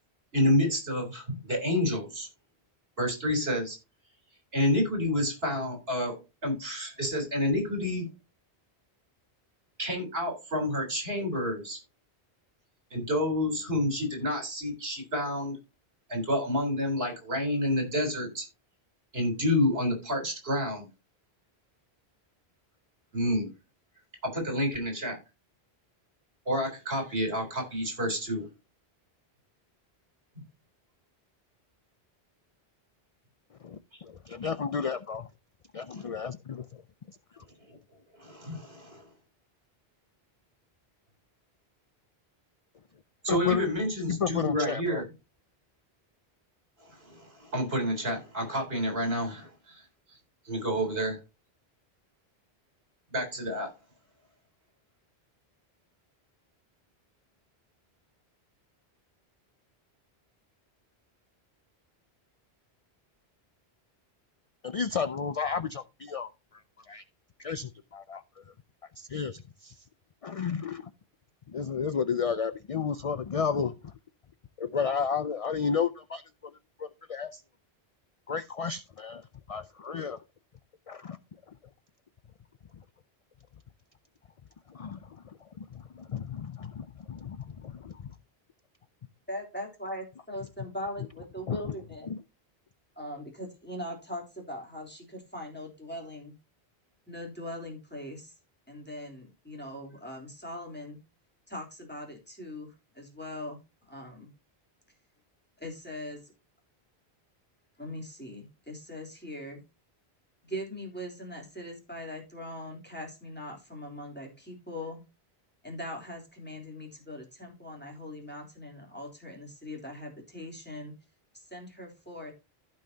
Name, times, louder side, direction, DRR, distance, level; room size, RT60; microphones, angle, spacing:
voice 1, 0.3-2.3 3.0-3.8 4.5-6.1 6.4-8.1 9.8-11.8 12.9-15.6 16.1-18.5 19.1-20.9 23.1-23.5 24.2-25.2 26.5-28.4 35.9-36.1 38.2-39.1 43.2-45.0 46.8-49.8 50.4-51.2 53.1-53.7, left 1 dB, 65° right, 3 dB, 4.0 m, -29 dB
voice 2, 33.6-35.3 35.7-36.8 37.4-37.5 43.3-43.7 44.1-45.0 64.6-66.3 66.8-67.0 67.4-68.2 69.0-69.7 70.2-70.9 71.5-73.9 74.6-76.2 76.8-77.4 78.3-80.2 80.9-81.2 84.7-88.1 91.5-91.6 92.1-92.2, left 6 dB, 45° left, 12 dB, 0.5 m, -32 dB
voice 3, 89.3-92.1 92.9-96.4 97.1-98.3 98.7-101.0 101.5-103.6 103.9-104.3 105.6-106.3 107.8-109.6 110.4-115.0 115.6-120.9 121.3-122.3, left 1 dB, 10° left, -1 dB, 3.3 m, -41 dB
15.0 x 5.6 x 2.8 m, 0.28 s
omnidirectional pair, 1.1 m